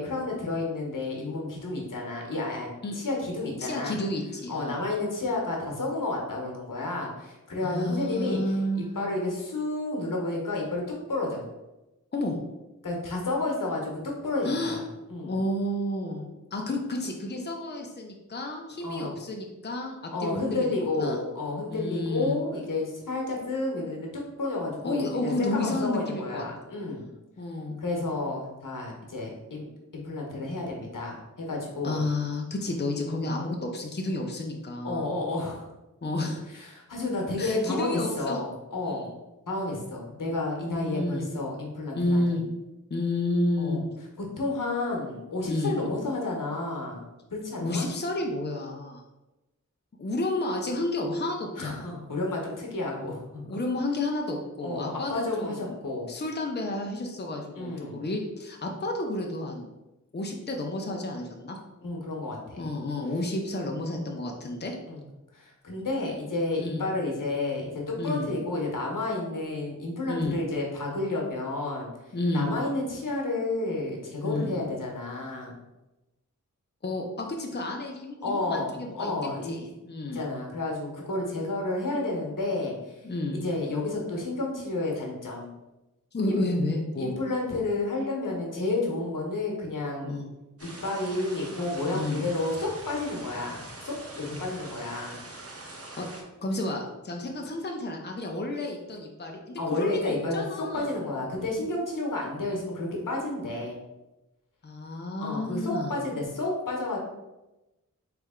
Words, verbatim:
표현은 되어 있는데 잇몸 기둥이 있잖아. 이 아, 음. 치아 기둥이 있잖아. 치아 기둥이 있지. 어, 어. 남아있는 치아가 다 썩은 것 같다 그러는 거야. 그래가지고 아... 선생님이 이빨을 이렇게 쑥 눌러보니까 이빨이 뚝 부러져. 어머. 그러니까 다 썩어 있어가지고 뚝 부러지는 거야. 응. 오. 아, 그, 그치. 그게 썩어 있으니까 힘이 어. 없으니까 앞뒤로 어, 흔들리고, 어, 흔들리고, 음. 이제 살짝 쓱 이렇게 뚝 부러져가지고. 어, 어, 그거 너무 이상한 느낌인 거야. 응. 음. 그래서 다 이제 임, 임플란트를 해야 됩니다. 해가지고. 아, 그치. 너 이제 거기 아무것도 없으, 기둥이 없으니까. 어, 어, 어. 어. 아주 나 되게 기둥이 없어. 어, 당황했어. 내가 이 나이에 음. 벌써 임플란트를 하니. 음. 음. 어, 보통 한 오십 살 음. 넘어서 하잖아. 그렇지 않나? 오십 살이 뭐야. 우리 엄마 아직 한 게 하나도 없잖아. 우리 엄마 좀 특이하고. 우리 엄마 한 게 하나도 없고. 어, 아빠도 좀 하셨고. 술, 담배 하셨어가지고. 음. 왜, 아빠도 그래도 한 오십 대 넘어서 하지 않으셨나? 응, 그런 것 같아. 응, 응, 오십 살 넘어서 했던 것 같은데? 응. 근데 이제 이빨을 이제, 이제 뚝 부러뜨리고 음. 이제 남아있는 임플란트를 음. 이제 박으려면 음. 남아있는 치아를 제거를 음. 해야 되잖아. 어, 아, 그치. 그 안에 잇몸 어, 안쪽에 뭐가 어, 있겠지. 음. 있잖아. 그래가지고 그거를 제거를 해야 되는데 음. 이제 여기서 또 신경치료의 단점. 왜, 왜, 왜? 뭐. 임플란트를 하려면 제일 좋은 거는 그냥 음. 이빨이 그 모양 그대로 쏙 빠지는 거야. 쏙 이렇게 빠지는 거야. 어, 잠시만. 잠 생각 상상이 잘 안. 아, 그냥 원래 있던 이빨이. 근데 어, 원래 있던 이빨이 쏙 빠지는 거야. 근데 신경치료가 안 되어 있으면 그렇게 빠진대. 아. 어, 그 쏙 빠진대. 쏙 빠져가.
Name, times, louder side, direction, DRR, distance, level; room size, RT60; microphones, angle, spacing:
voice 1, 0.0-4.0 4.5-8.4 8.8-11.4 12.8-13.9 14.2-14.8 15.1-15.3 18.8-19.1 20.1-27.1 27.8-29.7 29.9-32.0 34.8-35.7 36.5-39.1 39.5-42.4 43.6-43.8 44.4-47.0 47.3-47.9 51.5-53.6 54.6-56.1 57.5-58.0 61.8-62.6 64.9-65.1 65.3-71.9 72.3-75.5 78.2-79.6 80.1-83.0 83.3-85.5 86.3-86.4 87.0-90.2 90.6-95.2 99.6-103.8 105.2-107.0, left 2 dB, 80° left, -1 dB, 1.1 m, -31 dB
voice 2, 3.6-4.8 7.6-9.2 12.1-12.4 14.4-14.8 15.2-21.2 21.7-22.4 24.8-26.4 27.4-27.8 31.8-35.1 36.0-36.5 37.4-38.4 38.8-39.1 40.7-41.3 41.9-42.4 42.9-43.8 45.4-45.8 47.6-49.0 50.0-51.9 53.4-55.7 56.1-59.7 60.1-61.6 62.6-64.7 66.6-66.9 68.0-68.3 70.1-70.4 72.1-72.5 74.2-74.5 76.8-79.1 79.5-80.2 83.0-83.4 86.1-87.1 90.0-90.3 91.9-92.2 96.0-96.1 96.4-100.9 104.6-106.0, left 2 dB, 35° left, 1 dB, 0.6 m, -31 dB
sound 1, 90.6-96.2, right 2 dB, 50° right, 0.9 m, -43 dB
4.1 x 3.4 x 3.7 m, 1.0 s
wide cardioid pair, 60°, 31 cm